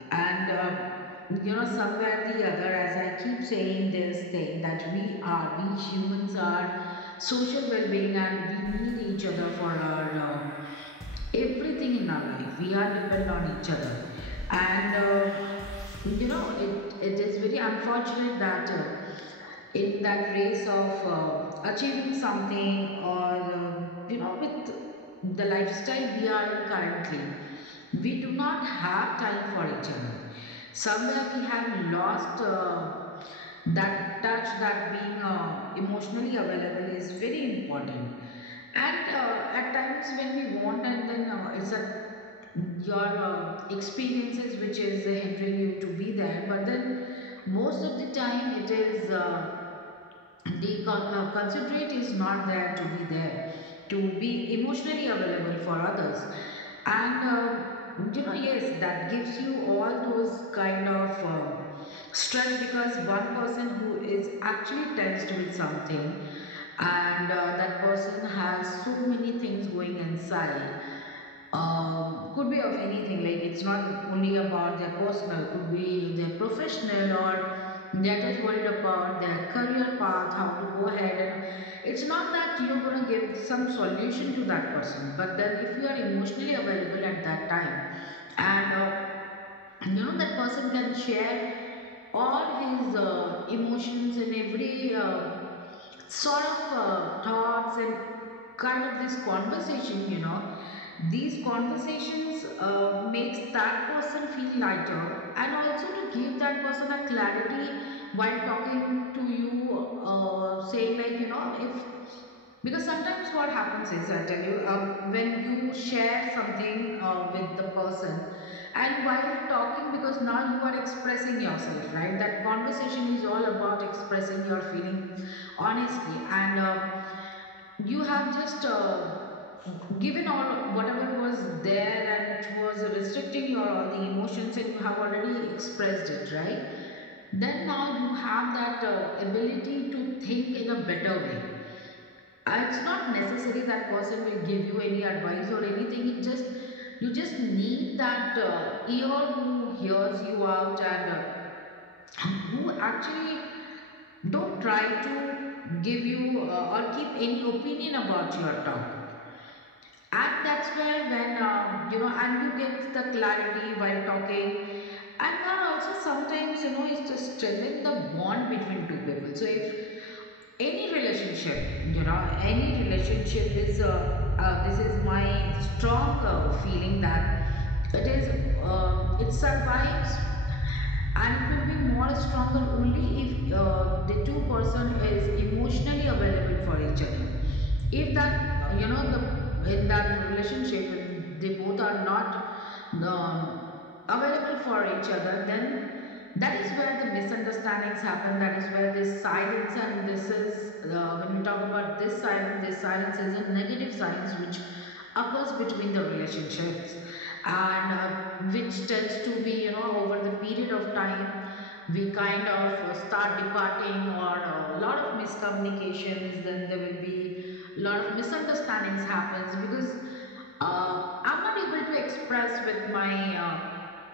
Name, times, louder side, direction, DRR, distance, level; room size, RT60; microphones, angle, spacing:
voice 1, 0.1-1.0 1.3-10.9 11.3-15.4 16.0-24.8 25.2-32.9 33.2-41.9 42.5-49.5 50.4-77.5 77.9-89.0 89.8-91.6 92.1-95.3 95.8-98.0 98.6-112.2 112.6-127.5 127.8-129.1 129.6-141.4 141.7-141.9 142.5-151.3 152.1-153.8 154.2-155.4 155.6-158.9 159.3-159.6 160.1-170.2 170.6-174.1 174.4-177.6 177.9-180.2 180.5-189.3 189.5-193.6 194.1-195.8 196.3-206.7 207.0-223.6, left 2 dB, 80° left, 2 dB, 0.8 m, -29 dB
sound 1, 8.6-16.5, equal, 15° left, 1.0 m, -41 dB
sound 2, 171.5-190.0, equal, 55° left, 1.7 m, -28 dB
12.5 x 5.1 x 3.4 m, 2.6 s
head